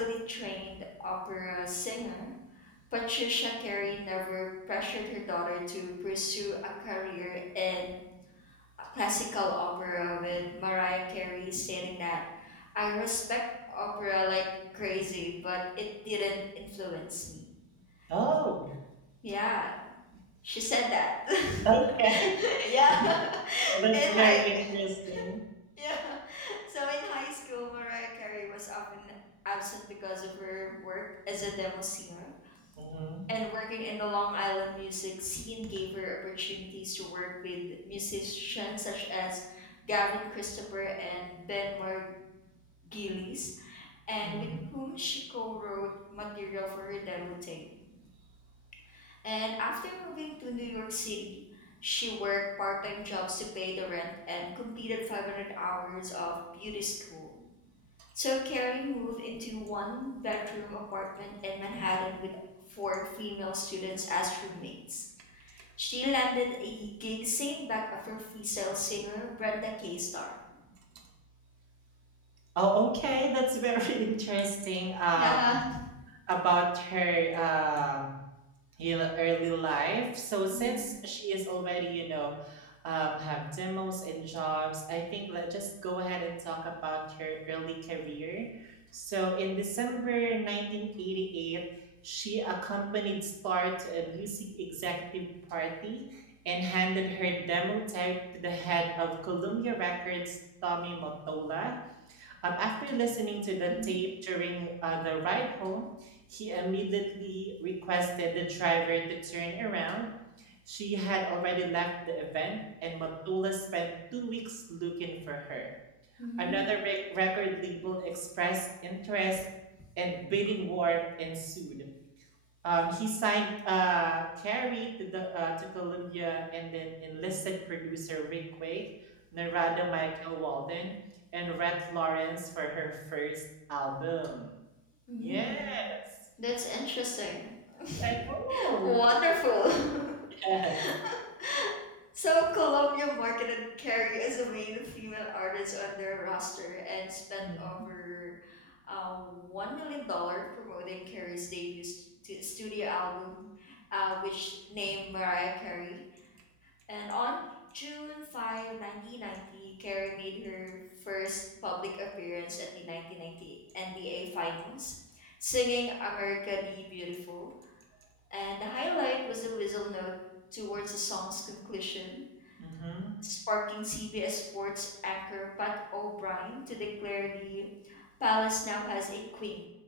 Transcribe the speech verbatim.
Trained opera singer, Patricia Carey never pressured her daughter to pursue a career in classical opera, with Mariah Carey stating that I respect opera like crazy, but it didn't influence me. Oh, Yeah, she said that. okay. Yeah. That's In very high, interesting. yeah. So in high school, Mariah Carey was often absent because of her work as a demo singer. Mhm. And working in the Long Island music scene gave her opportunities to work with musicians such as Gavin Christopher and Ben Margulies, and with Mhm. whom she co-wrote material for her demo tape. And after moving to New York City, she worked part-time jobs to pay the rent and completed five hundred hours of beauty school. So Carrie moved into one bedroom apartment in Manhattan with four female students as roommates. She landed a gig sing back of her freestyle singer Brenda K. Star. Oh, okay. That's very interesting. Um, Yeah. about her um you know, early life. So since Mhm. she is already, you know, um, have demos and jobs, I think let's just go ahead and talk about her early career. So in December nineteen eighty-eight, she accompanied Star to a music executive party and handed her demo tape to the head of Columbia Records, Tommy Mottola. Um, after listening to the tape Mhm. during uh, the ride home, he immediately requested the driver to turn around. She had already left the event, and Matula spent two weeks looking for her. Another Mhm. rec- record label expressed interest, and bidding war ensued. Um, he signed uh, Carey to the uh, to Columbia, and then enlisted producer Rick Wake, Narada Michael Walden, and Rhett Lawrence for her first album. Mhm. Yes, That's interesting. I know. Wonderful. Yes. So Columbia marketed Carrie as a main female artist on their roster and spent Mhm. over um, one million dollars promoting Carrie's debut st- studio album, uh, which named Mariah Carey. And on June fifth, nineteen ninety, Carey made her first public appearance at the nineteen ninety N B A Finals, singing America the Beautiful. And the highlight was the whistle note towards the song's conclusion, Mhm. sparking C B S Sports anchor Pat O'Brien to declare the palace now has a queen.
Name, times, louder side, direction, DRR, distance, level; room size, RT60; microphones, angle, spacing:
voice 1, 0.0-2.3 2.6-8.0 8.8-13.4 13.7-14.4 14.7-17.5 18.0-18.1 19.2-19.8 20.4-21.7 22.0-24.6 25.0-25.2 25.8-29.1 29.4-32.5 33.3-42.0 42.8-47.6 48.9-57.3 58.2-62.3 62.7-70.3 75.2-75.7 80.5-81.0 103.7-103.9 116.2-116.7 135.1-135.9 136.4-138.2 138.5-140.1 140.6-141.7 142.2-156.0 156.9-157.5 157.7-160.8 161.1-167.7 168.3-170.1 170.5-172.5 173.2-179.7, left 2 dB, 20° left, 1 dB, 0.3 m, -34 dB
voice 2, 18.1-18.7 21.6-22.3 23.7-25.4 32.8-33.3 44.2-44.5 61.7-61.8 72.6-75.5 76.1-78.2 78.8-88.5 88.9-91.6 92.0-96.2 96.5-100.4 100.6-101.7 102.2-105.8 106.3-110.1 110.7-115.7 116.4-119.4 120.0-121.8 122.6-128.8 129.3-130.9 131.3-133.4 133.7-134.5 135.2-136.0 137.9-138.9 140.4-140.8 147.4-147.7 172.6-173.2, right 4 dB, 55° right, 2 dB, 0.6 m, -32 dB
2.9 x 2.3 x 2.3 m, 0.94 s
cardioid pair, 115°, 44 cm